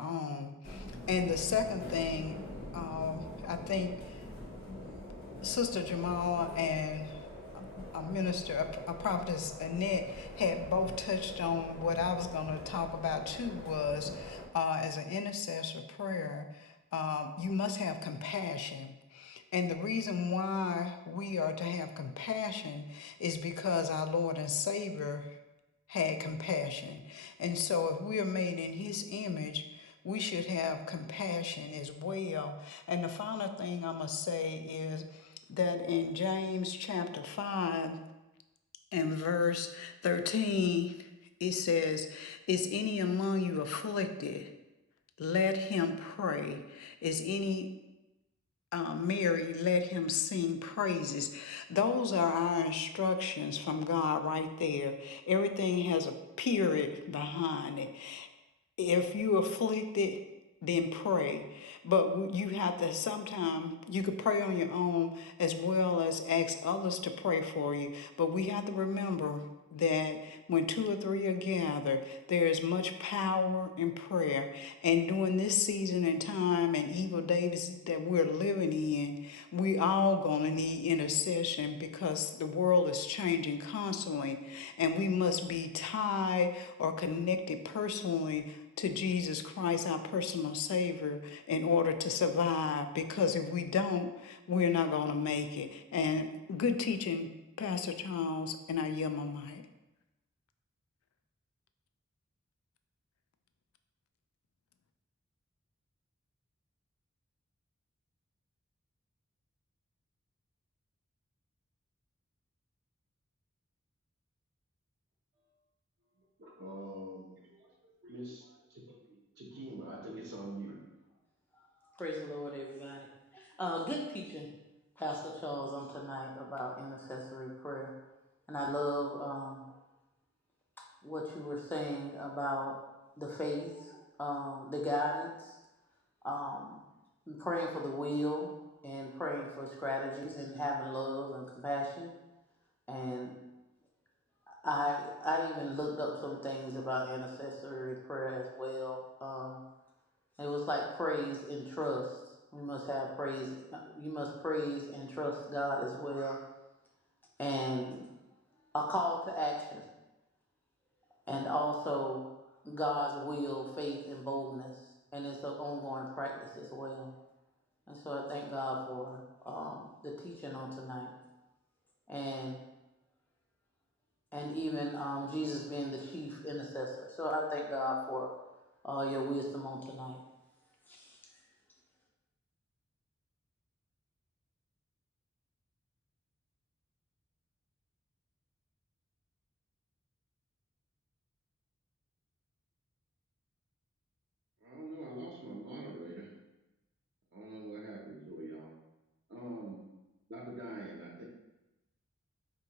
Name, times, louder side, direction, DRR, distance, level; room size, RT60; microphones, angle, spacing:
voice 1, 0.0-2.4 2.7-4.2 5.4-7.2 7.9-25.3 25.9-35.2 35.5-38.0 38.9-40.9 41.4-44.5 45.2-47.7 48.7-58.3 58.8-60.2 60.6-69.5 69.7-97.3 97.6-99.6, left 6 dB, 85° left, 9 dB, 0.3 m, -32 dB
sound 1, 0.6-14.5, left 1 dB, 45° left, 0.8 m, -44 dB
voice 2, 116.4-120.8 194.6-196.3 197.3-198.7 199.3-199.8 200.3-201.2, right 1 dB, 55° right, -4 dB, 0.6 m, -45 dB
voice 3, 122.0-123.1 123.3-124.5 125.0-127.9 128.5-129.8 131.0-132.8 133.2-135.6 136.2-136.8 137.3-138.5 138.8-142.1 142.9-143.3 144.5-149.6 150.4-152.2 152.5-156.4 157.4-158.0 158.7-159.8 161.3-162.2 162.6-164.7 165.1-167.1 167.9-171.1 172.1-172.6 174.3-178.3 178.8-180.2 180.9-181.1, equal, 10° left, -2 dB, 0.4 m, -37 dB
4.5 x 2.5 x 2.8 m, 0.99 s
head